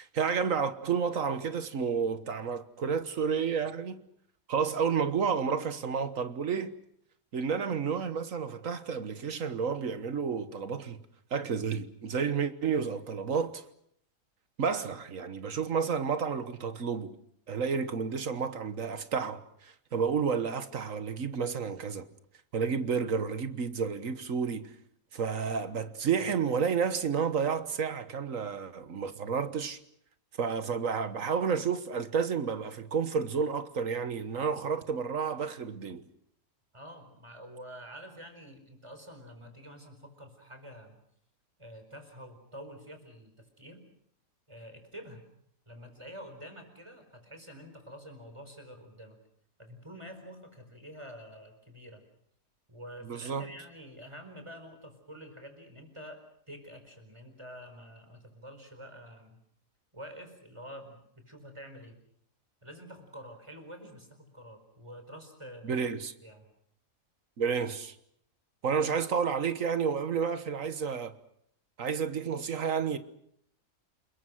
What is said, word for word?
هي جنبي على طول مطعم كده اسمه بتاع مأكولات سورية يعني. خلاص أول ما جوع أقوم رافع السماعة وطالبه ليه؟ لأن أنا من النوع اللي مثلا لو فتحت أبلكيشن اللي هو بيعملوا طلبات الأكل زي زي المنيوز أو طلبات، بسرح يعني بشوف مثلا المطعم اللي كنت هطلبه الاقي ريكومنديشن المطعم ده افتحه. طب اقول ولا افتح ولا اجيب مثلا كذا، ولا اجيب برجر ولا اجيب بيتزا ولا اجيب سوري. فبتزحم والاقي نفسي ان انا ضيعت ساعة كاملة ما قررتش. فبحاول اشوف التزم ببقى في الكومفورت زون اكتر، يعني ان انا لو خرجت براها بخرب الدنيا. اه مع- وعارف يعني انت اصلا لما تيجي مثلا تفكر في حاجه آه، تافهه وتطول فيها في التفكير، آه، اكتبها. لما تلاقيها قدامك كده هتحس ان انت خلاص الموضوع صغر قدامك، لكن طول ما هي في مخك هتلاقيها كبيره. وفي الاخر بالظبط. يعني اهم بقى نقطه في كل الحاجات دي ان انت تيك اكشن، ان انت ما, ما تفضلش بقى واقف اللي هو بتشوف هتعمل ايه. لازم تاخد قرار حلو ووحش، بس تاخد قرار وتراست برنس. يعني. برنس. وانا مش عايز اطول عليك يعني، وقبل ما اقفل عايز عايز اديك نصيحة يعني.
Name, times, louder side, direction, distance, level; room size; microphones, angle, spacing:
voice 1, 0.0-4.0 4.5-6.7 7.3-11.0 11.3-13.6 14.6-17.1 17.5-22.0 22.5-24.7 25.1-29.8 30.4-36.0 53.1-53.5 65.6-66.1 67.4-67.9 68.6-71.2 71.8-73.0, right 6 dB, 70° right, 1.6 m, -31 dB
voice 2, 36.7-41.0 41.6-43.8 44.5-45.2 45.7-49.2 49.6-52.0 52.7-59.4 59.9-62.0 62.6-65.7 66.2-66.5, equal, 20° right, 4.8 m, -48 dB
29.5 x 21.5 x 6.3 m
omnidirectional pair, 1.5 m